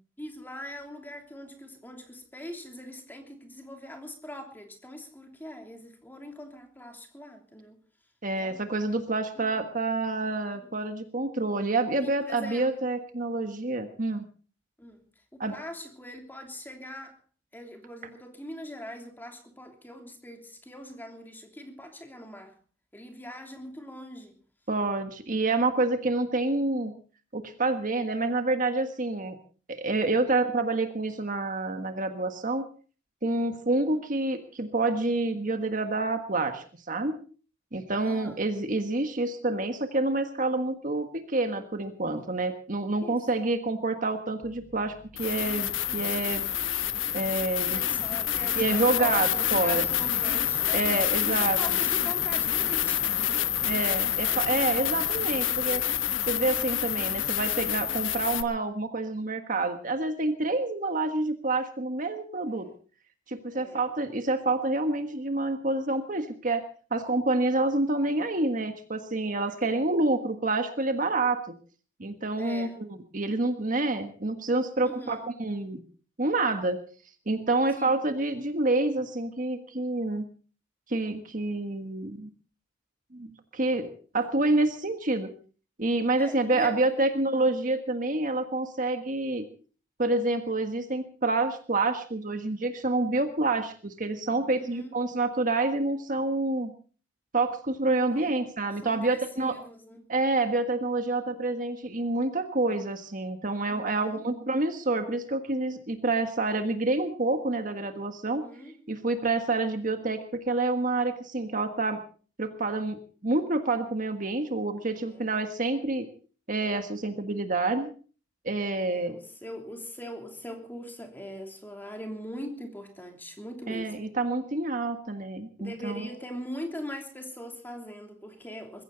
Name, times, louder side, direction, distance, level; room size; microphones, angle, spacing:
voice 1, 0.2-7.8 8.4-8.6 9.4-9.6 10.5-10.7 12.0-12.9 13.4-13.6 14.8-15.0 15.3-17.2 17.5-22.5 22.9-24.4 33.7-34.0 38.0-38.4 43.0-43.2 47.6-50.9 51.2-53.2 62.5-62.8 63.5-63.8 69.6-69.8 72.4-72.8 74.8-75.3 77.8-78.0 86.2-87.5 93.3-93.4 94.5-94.9 98.1-98.3 98.8-100.1 103.7-104.2 108.3-108.8 114.9-115.4 118.8-123.9 125.6-128.8, equal, 10° left, 3.1 m, -42 dB
voice 2, 8.2-14.2 15.4-15.6 24.7-26.9 27.3-29.4 29.7-32.6 33.2-37.2 37.7-46.4 47.1-47.8 48.5-49.8 50.7-51.8 53.6-55.8 56.3-62.7 63.3-66.6 66.9-71.4 72.0-75.8 76.2-76.8 77.3-80.2 80.9-82.3 83.1-85.3 85.8-89.4 90.0-96.7 97.3-99.6 100.1-108.4 108.9-112.0 112.4-113.0 113.2-116.1 116.5-117.9 118.4-119.2 123.7-126.1, right 2 dB, 40° right, 1.5 m, -28 dB
sound 1, 44.4-44.5 45.1-58.4, left 11 dB, 80° left, 1.2 m, -27 dB
22.0 x 15.5 x 4.0 m
head